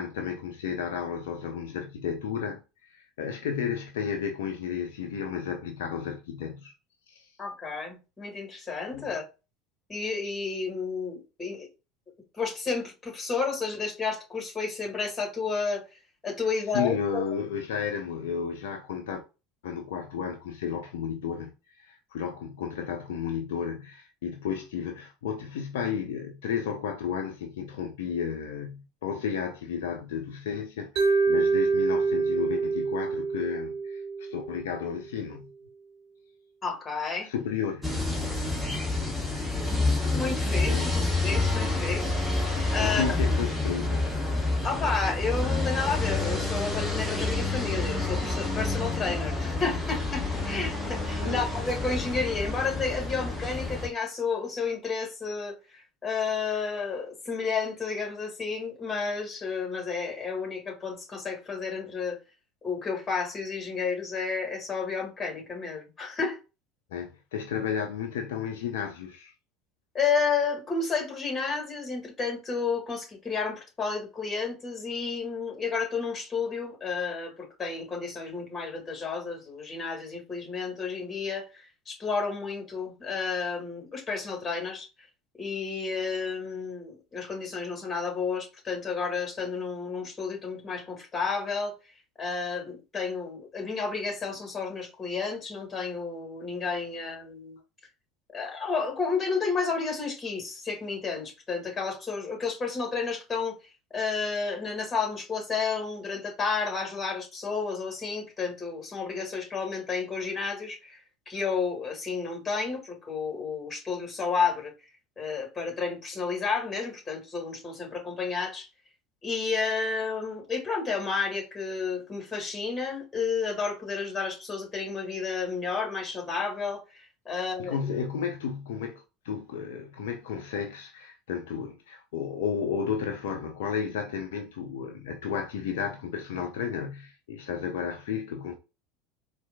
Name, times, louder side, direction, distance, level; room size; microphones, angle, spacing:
voice 1, 0.0-6.7 7.1-7.3 8.9-9.1 16.7-19.2 19.6-35.5 37.2-37.9 40.7-41.0 42.8-44.1 51.2-51.4 66.9-69.3 127.3-138.6, left 7 dB, 65° left, 0.4 m, -33 dB
voice 2, 7.4-9.2 9.9-11.7 12.3-15.8 16.2-17.2 36.6-37.3 40.1-42.1 42.7-43.1 44.6-62.2 62.6-66.4 69.9-84.9 85.4-91.8 92.2-97.6 98.3-103.6 103.9-111.0 111.3-114.7 115.2-118.7 119.2-128.0, left 5 dB, 20° left, 1.8 m, -31 dB
Mallet percussion, 31.0-35.1, right 4 dB, 50° right, 1.3 m, -26 dB
sound 1, 37.8-53.9, left 2 dB, 5° left, 1.0 m, -28 dB
4.2 x 2.5 x 2.2 m
figure-of-eight pair, 70°, 0 cm